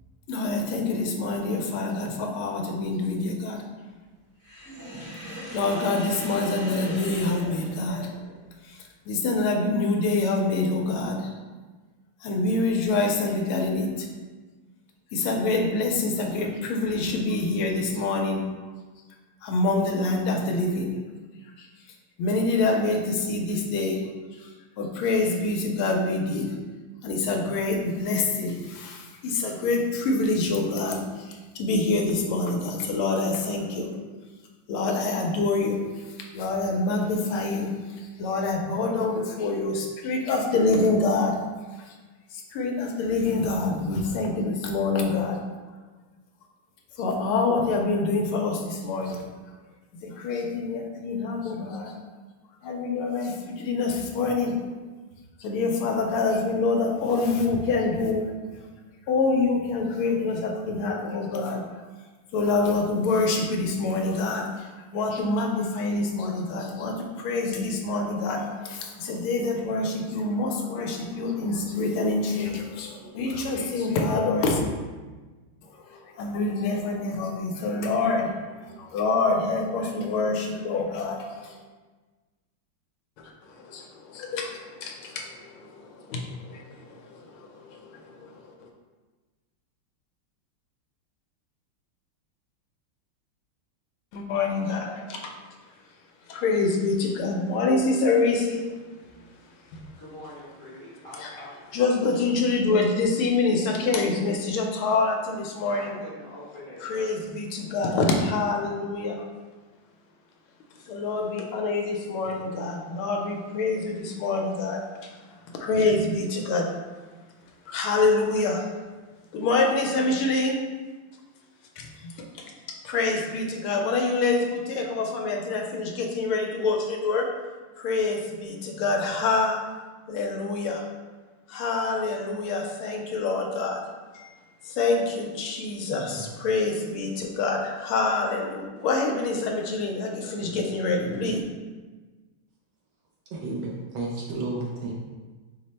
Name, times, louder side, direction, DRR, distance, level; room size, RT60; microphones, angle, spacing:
voice 1, 0.3-3.6 5.3-8.1 8.6-11.3 12.2-14.1 15.1-18.4 19.4-21.0 21.6-21.7 22.2-24.1 24.4-24.5 24.8-26.6 27.0-33.9 34.7-37.7 38.0-41.4 41.8-41.9 42.3-45.4 47.0-49.3 50.0-52.0 52.6-54.6 55.4-58.3 59.1-61.7 62.3-74.6 75.6-81.6 83.5-88.7 94.1-95.3 96.3-98.7 99.7-99.8 101.2-101.3 101.7-106.0 106.8-109.2 110.8-115.1 115.5-116.7 117.7-118.7 119.3-120.6 121.8-122.5 122.8-127.3 127.8-129.6 130.1-130.9 131.5-133.8 134.1-134.4 134.6-141.4, left 3 dB, 80° left, 2 dB, 1.4 m, -26 dB
Sink (filling or washing), 4.4-8.4, equal, 15° left, 0.5 m, -38 dB
voice 2, 100.0-101.7 105.6-107.1, left 1 dB, 20° right, -10 dB, 0.8 m, -43 dB
voice 3, 135.9-136.3 143.3-144.9, right 2 dB, 75° right, -2 dB, 1.2 m, -32 dB
4.9 x 2.0 x 4.1 m, 1.3 s
omnidirectional pair, 2.4 m